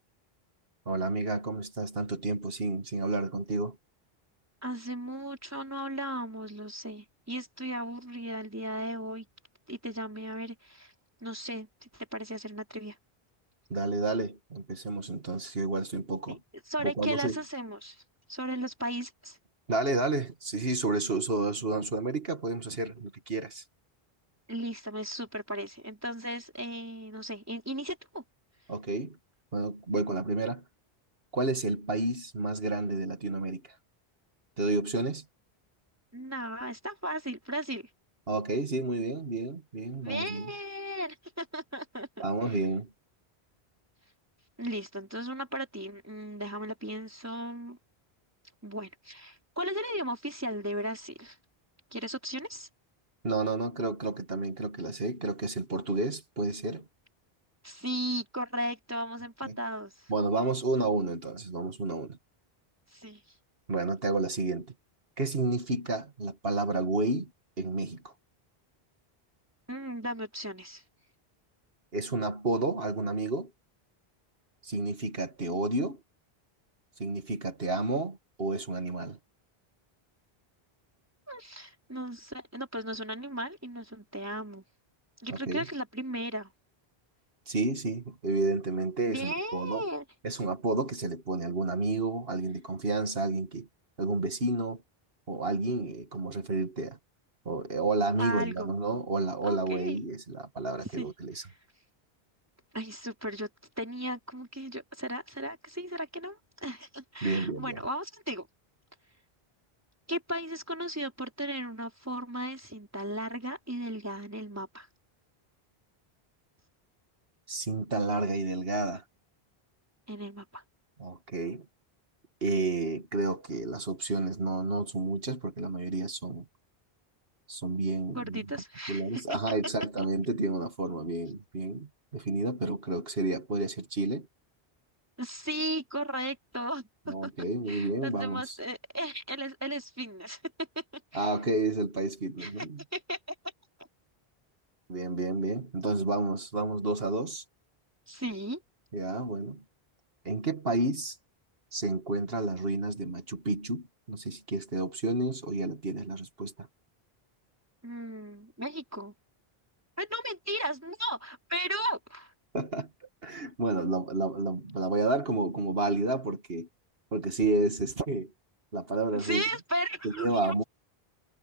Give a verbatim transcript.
Hola amiga, ¿cómo estás? Tanto tiempo sin, sin hablar contigo. Hace mucho no hablábamos, lo sé, y estoy aburrida el día de hoy y te llamé a ver, no sé, si te parece hacer una trivia. Dale, dale, empecemos entonces. Yo igual estoy un poco, Sí, un ¿sobre poco qué las aburrido. hacemos? ¿Sobre los países? Dale, dale. Sí, sí, sobre Su- Su- Sudán, Sudamérica podemos hacer lo que quieras. Listo, me súper parece. Entonces, eh, no sé, in- inicia tú. Ok, bueno, voy con la primera. ¿Cuál es el país más grande de Latinoamérica? ¿Te doy opciones? No, está fácil, Brasil. Ok, sí, muy bien, bien, bien, vamos bien. Bien. Vamos bien. Listo, entonces una para ti. Mm, déjame la pienso. Bueno, ¿cuál es el idioma oficial de Brasil? ¿Quieres opciones? No, no, no, creo, creo que también creo que la sé. Creo que es el portugués, puede ser. Sí, correcto, vamos Ok. empatados. Bueno, vamos uno a uno entonces, vamos uno a uno. Sí. Bueno, te hago la siguiente. ¿Qué significa la palabra güey en México? Mm, dame opciones. ¿Es un apodo a algún amigo? ¿Significa te odio? ¿Significa te amo? ¿O es un animal? No sé. No, pues no es un animal y no es un te amo. Yo creo que es Ok. la primera. Sí, sí, evidentemente es un apodo. Bien. Es un apodo que se le pone a algún amigo, alguien de confianza, alguien que, algún vecino o alguien eh, como referirte a. O, eh, hola amigo, Algo. digamos, ¿no? Hola, hola, Ok. güey, es la palabra que lo Sí. utilizan. Ay, súper. Yo tenía como que yo. ¿Será? ¿Será que sí? ¿Será que no? Bien, bien, Bueno, bien. vamos contigo. ¿Qué país es conocido por tener una forma de cinta larga y delgada en el mapa? Cinta larga y delgada. En el mapa. Ok. Eh, creo que las opciones no, no son muchas porque la mayoría son, son bien, bien Gorditos. particulares. Ajá, exactamente, tiene una forma bien, bien definida, pero creo que sería, podría ser Chile. Sí, correcto. Ok, muy bien, Los demás, vamos. eh, eh, él es, él es fitness. Ah, ok, es el país fitness, ¿no? Bien, bien, bien. Entonces vamos, vamos dos a dos. Sí. Ya, bueno. ¿En qué país se encuentran las ruinas de Machu Picchu? No sé si quieres te da opciones o ya la tienes la respuesta. Mm, México. Ay, no mentiras, no. Perú. Bueno, la, la- la- la voy a dar como, como válida porque, porque sí es este, la palabra Sí, ruina es Perú. que lleva amor.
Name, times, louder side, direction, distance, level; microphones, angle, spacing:
voice 1, 0.9-3.8 13.7-16.4 16.8-17.4 19.7-23.6 28.7-29.2 29.5-30.6 31.3-33.6 34.6-35.2 38.3-40.5 42.2-42.9 53.2-56.8 59.5-59.6 60.1-62.2 63.7-64.7 65.2-67.3 67.6-68.0 71.9-73.5 74.6-76.0 77.0-79.2 85.3-85.7 87.5-89.8 90.2-93.7 94.0-94.8 95.3-97.0 97.5-101.4 107.2-107.8 117.5-119.0 121.0-121.6 122.4-126.5 127.5-128.4 128.9-134.3 137.1-138.5 141.1-142.8 144.9-147.4 148.9-149.6 150.2-151.2 151.7-156.7 162.5-162.9 163.2-166.7 167.1-168.3 168.7-169.4 170.0-170.6, right 2 dB, 70° right, 2.4 m, -30 dB
voice 2, 4.6-9.3 9.7-10.9 11.2-13.0 16.3-16.4 16.7-18.0 18.3-19.4 24.5-28.2 36.1-37.9 40.0-42.6 44.6-47.8 48.6-51.4 51.9-52.7 57.6-60.1 62.9-63.2 69.7-70.8 81.3-84.6 85.2-86.5 89.1-90.0 98.2-98.7 99.4-100.0 100.8-101.1 102.7-103.5 103.8-108.5 110.1-114.9 120.1-120.6 128.1-129.4 135.2-140.8 141.1-141.3 142.4-142.7 142.9-143.2 148.1-148.6 157.8-159.1 160.0-162.3 169.1-170.6, right 1 dB, 15° right, 4.2 m, -36 dB
omnidirectional pair, 1.0 m